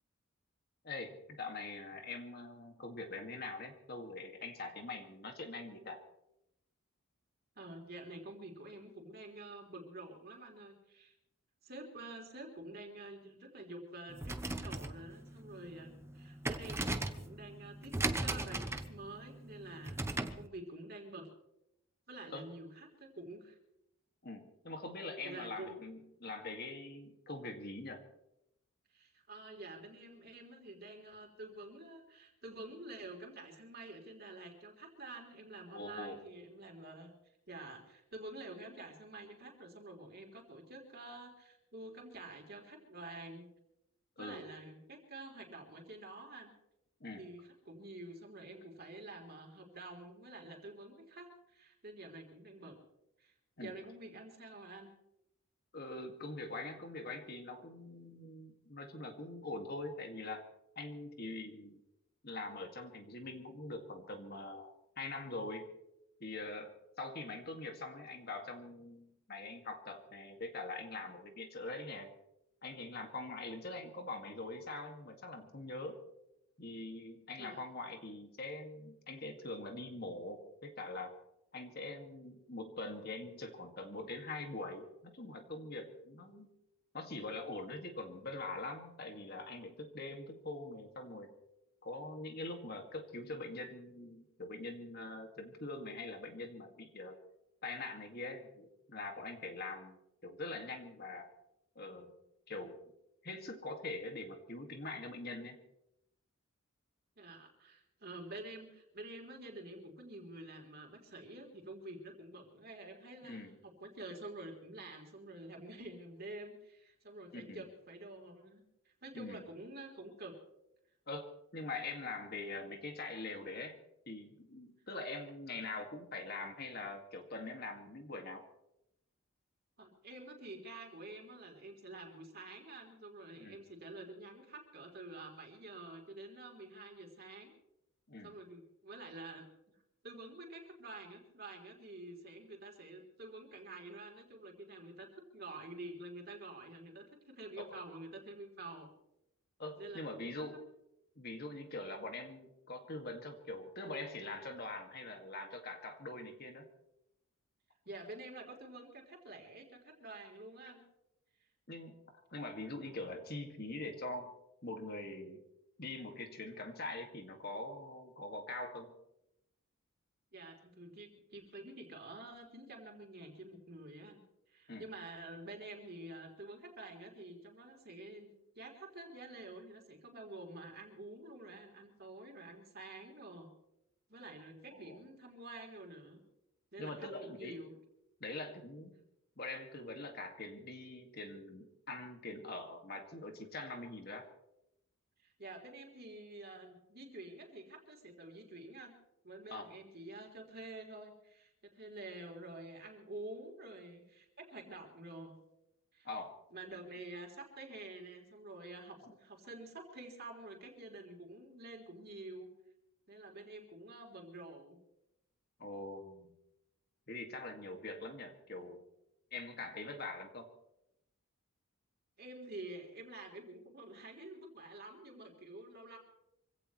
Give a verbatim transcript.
Ê, dạo này à, em ờ, công việc của em thế nào đấy? Lâu rồi anh chả thấy mày nói chuyện với anh gì cả. Ờ, Dạo này công việc của em cũng đang ờ, bận rộn lắm anh ơi. Sếp ờ, sếp cũng đang ờ, rất là giục ờ, các tiến độ rồi đó. Xong rồi ờ, bên em thì cũng đang ờ, tiếp các uh, release mới nên là công việc cũng đang bận. Với lại Ơ, là nhiều khách đó cũng ừ. Nhưng mà không biết là em là là làm cũng làm về cái công việc gì nhỉ? ờ, dạ bên em em á thì đang ờ, tư vấn ờ, tư vấn lều cắm trại săn mây ở trên Đà Lạt cho khách đó anh. Em làm online Ồ, thì em làm là dạ tư vấn lều cắm trại săn mây cho khách, rồi xong rồi bọn em có tổ chức ờ, tour cắm trại cho khách đoàn, với lại ừ, là các ờ, hoạt động ở trên đó anh. ừ. Thì khách cũng nhiều, xong rồi em cũng phải làm ờ, hợp đồng với lại là tư vấn với khách, nên dạo này cũng đang bận. Ừ. Dạo này công việc anh sao rồi anh? Ờ, công việc của anh á, công việc của anh thì nó cũng nói chung là cũng ổn thôi, tại vì là anh thì làm ở trong thành phố Hồ Chí Minh cũng được khoảng tầm uh, hai năm rồi. Thì ờ, sau khi mà anh tốt nghiệp xong ấy, anh vào trong này anh học tập này, với cả là anh làm ở bệnh viện Chợ Rẫy này. Anh thì anh làm khoa ngoại, lần trước anh cũng có bảo mày rồi hay sao ấy, nhưng mà chắc là mày không nhớ. Thì anh làm khoa Dạ. ngoại thì sẽ anh sẽ thường là đi mổ, với cả là anh sẽ một tuần thì anh trực khoảng tầm một đến hai buổi. Nói chung là công việc nó nó chỉ gọi là ổn thôi chứ còn vất vả lắm, tại vì là anh phải thức đêm thức hôm này, xong rồi có những cái lúc mà cấp cứu cho bệnh nhân, kiểu bệnh nhân ờ, chấn thương này, hay là bệnh nhân mà bị ờ, tai nạn này kia ấy, là bọn anh phải làm kiểu rất là nhanh và ờ, kiểu hết sức có thể để mà cứu tính mạng cho bệnh nhân ấy. Dạ. Ờ, bên em bên em á, gia đình em cũng có nhiều người làm à, bác sĩ á, thì công việc nó cũng bận. Hay là em thấy là Ừ, học quá trời, xong rồi cũng làm, xong rồi làm ngày làm đêm, xong rồi phải ừ, trực phải đồ nữa. Nói chung là ừ. cũng ờ, cũng cực. Ơ, nhưng mà em làm về ờ, mấy cái trại lều đấy ấy, thì tức là em ngày nào cũng phải làm hay là kiểu tuần em làm những buổi nào? Ờ, em á thì ca của em á là em sẽ làm buổi sáng á anh, xong rồi Ừ, em sẽ trả lời tin nhắn khách cỡ từ à, bảy giờ cho đến à, mười hai giờ sáng. Xong ừ, rồi với lại là tư vấn với các khách đoàn á đoàn á thì sẽ người ta sẽ tư vấn cả ngày thôi anh. Nói chung là khi nào người ta thích gọi điện là người ta gọi, người ta thích thêm ơ, yêu cầu là người ta thêm yêu cầu, ơ, nên là nhưng mà ví khách dụ, á. ví dụ như kiểu là bọn em có tư vấn cho kiểu, tức là bọn em chỉ làm cho đoàn hay là làm cho cả cặp đôi này kia nữa? Dạ bên em là có tư vấn cho khách lẻ cho khách đoàn luôn á anh. Nhưng nhưng mà ví dụ như kiểu là chi phí để cho một người đi một cái chuyến cắm trại ấy thì nó có có có cao không? Dạ thường thường chi chi phí thì cỡ chín trăm năm mươi ngàn trên một người á anh. Ừ, Nhưng mà bên em thì à, tư vấn khách đoàn á thì trong đó nó sẽ giá khách á, giá lều á, thì nó sẽ có bao gồm mà ăn uống luôn rồi anh, ăn tối rồi ăn sáng rồi, với lại rồi các điểm ồ. tham quan rồi nữa, nên Nhưng là mà tức khách là cũng đấy nhiều. đấy là tính, bọn em tư vấn là cả tiền đi, tiền ăn, tiền ở mà chỉ có chín trăm năm mươi nghìn thôi á? Dạ bên em thì à, di chuyển á, thì khách nó sẽ tự di chuyển anh. Bên bên Ờ, em chỉ à, cho thuê thôi, cho thuê lều rồi ăn uống rồi các hoạt động rồi. ờ, Mà đợt này à, sắp tới hè nè, xong rồi à, học học sinh sắp thi xong rồi, các gia đình cũng lên cũng nhiều, nên là bên em cũng à, bận rộn. ồ. Thế thì chắc là nhiều việc lắm nhỉ, kiểu em có cảm thấy vất vả lắm không? Em thì em làm em cũng không thấy vất vả lắm, nhưng mà kiểu lâu lâu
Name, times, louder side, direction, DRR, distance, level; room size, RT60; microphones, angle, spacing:
voice 1, 0.8-6.0 22.3-22.5 24.2-28.0 35.7-36.2 44.2-44.4 47.0-47.2 53.6-53.7 55.7-60.4 60.8-61.8 62.2-65.7 66.2-72.1 72.6-76.0 76.6-81.1 81.5-86.5 86.9-91.3 91.8-97.2 97.6-101.3 101.8-102.1 102.5-102.8 103.2-105.6 113.2-113.5 117.3-117.7 119.1-119.4 121.1-123.8 124.1-128.4 133.4-133.6 138.1-138.3 147.6-147.8 149.6-150.6 151.2-156.7 161.7-162.0 162.3-164.3 164.6-165.4 165.8-169.0 174.7-174.9 184.7-185.0 186.8-187.6 188.2-189.0 189.4-194.3 199.5-199.7 206.0-206.3 215.6-216.4 217.1-218.8 219.3-220.5, left 2 dB, 50° left, 5 dB, 2.1 m, -44 dB
voice 2, 7.6-11.1 11.6-21.3 22.1-23.6 25.2-25.8 28.9-37.1 37.5-43.5 44.2-46.5 47.2-52.8 53.2-53.3 53.6-54.9 77.4-77.6 107.2-118.6 119.0-120.4 129.8-137.5 138.2-139.4 140.0-148.9 149.8-150.7 157.9-160.8 170.3-174.2 174.5-178.3 178.6-183.5 184.1-186.2 186.7-187.7 195.2-198.9 199.2-205.4 205.9-206.1 206.5-212.5 213.1-214.8 222.2-226.0, right 2 dB, 50° right, 1 dB, 3.6 m, -49 dB
sound 1, 14.1-20.5, right 2 dB, 15° right, 0.8 m, -38 dB
25.5 x 16.5 x 3.2 m, 0.83 s
head